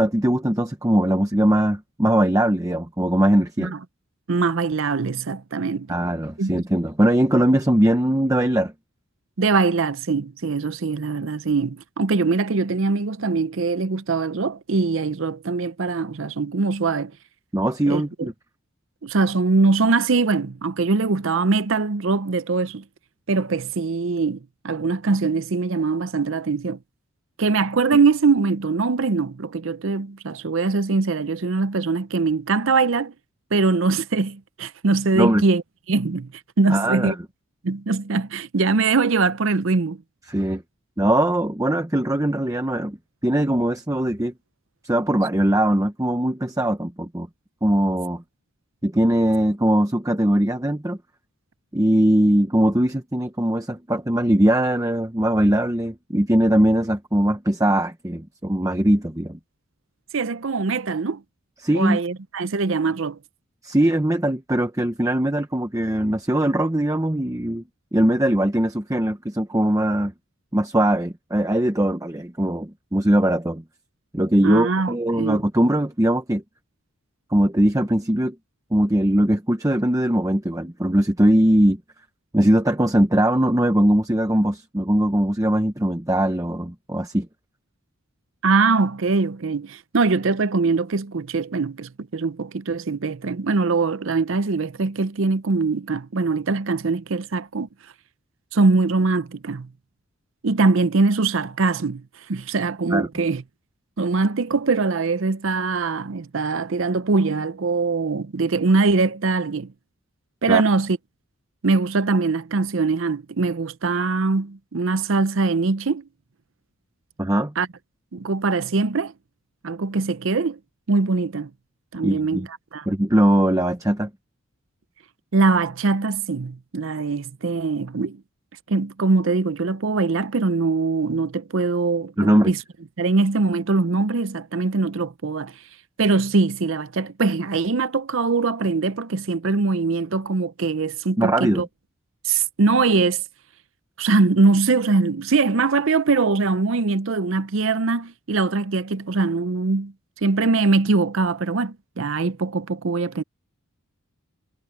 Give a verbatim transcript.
A ti te gusta entonces como la música más, más bailable, digamos, como con más energía. Más, más bailable, exactamente. Claro, sí entiendo. Bueno, ahí en Colombia son bien de bailar. De bailar, sí, sí, eso sí, la verdad, sí. Aunque yo mira que yo tenía amigos también que les gustaba el rock y hay rock también para, o sea, son como suaves. No, sí, Eh, obvio. o sea, son, no son así, bueno, aunque a ellos les gustaba metal, rock, de todo eso, pero pues sí, algunas canciones sí me llamaban bastante la atención. Que me acuerde en ese momento, nombres no, lo que yo te, o sea, si voy a ser sincera, yo soy una de las personas que me encanta bailar, pero no sé, no sé de Nombre. quién, quién, no Ah, sé, o sea, ya me dejo llevar por el ritmo. sí. No, bueno, es que el rock en realidad no es- tiene como eso de que se va por varios lados, no es como muy pesado tampoco. Como que tiene como sus categorías dentro y como tú dices, tiene como esas partes más livianas, más bailables y tiene también esas como más pesadas que son más gritos, digamos. Sí, ese es como metal, ¿no? O Sí, ahí, a ese le llama rock. sí es metal, pero es que al final el metal como que nació del rock, digamos, y, y el metal igual tiene sus géneros que son como más, más suaves. Hay, hay de todo en realidad, hay como música para todo. Lo que yo Ah, ok. acostumbro, digamos que, como te dije al principio, como que lo que escucho depende del momento igual. Por ejemplo, si estoy, necesito estar concentrado, no, no me pongo música con voz, me pongo como música más instrumental o, o así. Ah, ok, ok. No, yo te recomiendo que escuches, bueno, que escuches un poquito de Silvestre. Bueno, lo, la ventaja de Silvestre es que él tiene como, un ca- bueno, ahorita las canciones que él sacó son muy románticas y también tiene su sarcasmo, o sea, como Claro. que romántico, pero a la vez está, está tirando puya, algo, dire- una directa a alguien. Pero Claro. no, sí, me gustan también las canciones, anti- me gusta una salsa de Nietzsche, Ajá. algo para siempre, algo que se quede, muy bonita, también me Y, por encanta. ejemplo, la bachata. La bachata sí, la de este, ¿cómo es? Es que como te digo, yo la puedo bailar, pero no, no te puedo Los nombres. visualizar en este momento los nombres, exactamente no te los puedo dar. Pero sí, sí, la bachata, pues ahí me ha tocado duro aprender porque siempre el movimiento como que es un Más rápido. poquito, no, y es, o sea, no sé, o sea, sí, es más rápido, pero, o sea, un movimiento de una pierna y la otra queda quieta, o sea, no, no, siempre me, me equivocaba, pero bueno, ya ahí poco a poco voy aprendiendo.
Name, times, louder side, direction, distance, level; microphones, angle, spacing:
voice 1, 0.0-3.7 5.9-8.7 17.5-18.3 35.1-35.4 36.7-37.1 40.3-40.6 41.0-43.0 43.2-44.3 44.8-47.3 47.6-48.2 48.8-51.0 51.7-59.4 61.6-62.0 63.6-67.6 67.9-70.1 70.5-73.6 74.1-76.4 77.3-78.4 78.7-81.8 82.3-87.3 102.9-103.1 110.5-110.6 117.2-117.5 122.0-122.5 122.9-124.1 132.2-132.5 141.2-141.6, right 1 dB, 15° right, 0.9 m, -20 dB
voice 2, 4.3-6.0 6.4-6.6 9.4-17.1 17.9-18.3 19.0-22.8 23.3-24.4 24.6-26.8 27.4-33.1 33.5-35.6 35.9-36.3 36.6-37.1 37.6-40.0 60.1-61.2 61.7-63.2 74.4-75.4 88.4-97.7 98.5-99.7 100.4-102.0 102.3-103.4 104.0-109.7 110.4-111.0 111.6-116.0 117.6-117.7 118.1-119.1 119.6-120.6 120.9-121.5 121.9-122.5 122.7-122.8 125.3-128.2 128.7-132.6 133.0-135.5 136.0-141.7 142.2-143.2 144.0-149.9 150.2-153.2, right 4 dB, 60° right, 0.6 m, -22 dB
head